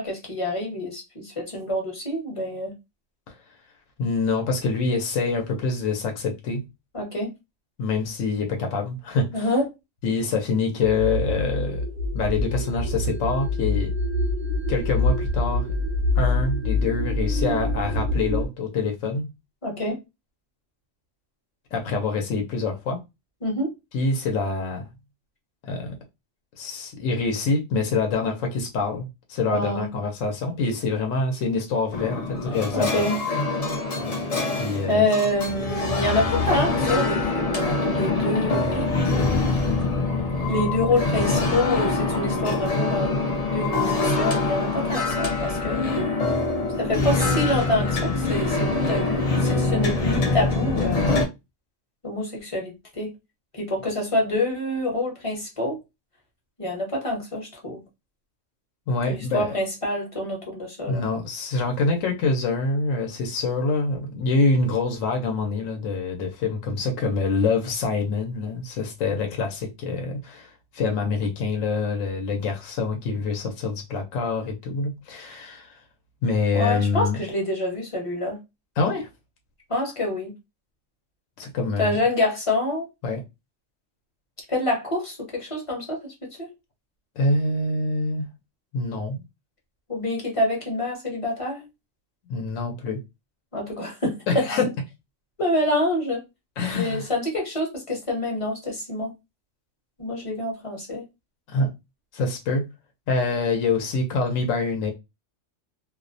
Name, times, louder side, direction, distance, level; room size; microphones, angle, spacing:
voice 1, 0.0-2.7 6.9-7.3 9.3-9.6 19.6-20.0 23.4-23.7 29.5-29.9 32.7-33.2 34.9-39.2 40.5-43.2 43.5-45.9 46.8-51.2 52.0-53.1 53.5-55.8 56.6-57.8 59.1-61.0 76.5-78.4 79.7-80.3 81.8-82.9 84.5-86.5 89.9-91.7 93.5-94.5 95.4-96.2 96.7-99.1 100.0-101.0, left 1 dB, 30° left, 0.8 m, -26 dB
voice 2, 4.0-6.6 7.8-9.4 10.0-11.8 12.1-13.9 14.7-15.7 16.2-19.3 21.7-23.0 23.9-24.8 25.7-26.0 26.6-33.1 34.6-35.0 58.9-59.5 60.9-75.8 76.2-77.2 78.8-79.1 81.4-82.0 83.0-83.2 87.2-88.3 88.7-89.2 92.3-93.0 94.3-94.6 96.6-97.0 101.5-101.7 102.1-102.7 103.1-104.9, left 3 dB, 80° left, 1.0 m, -25 dB
sound 1, 10.8-18.5, left 1 dB, 85° right, 1.0 m, -25 dB
sound 2, 31.9-51.3, left 3 dB, 60° left, 0.4 m, -24 dB
2.4 x 2.1 x 2.5 m
omnidirectional pair, 1.3 m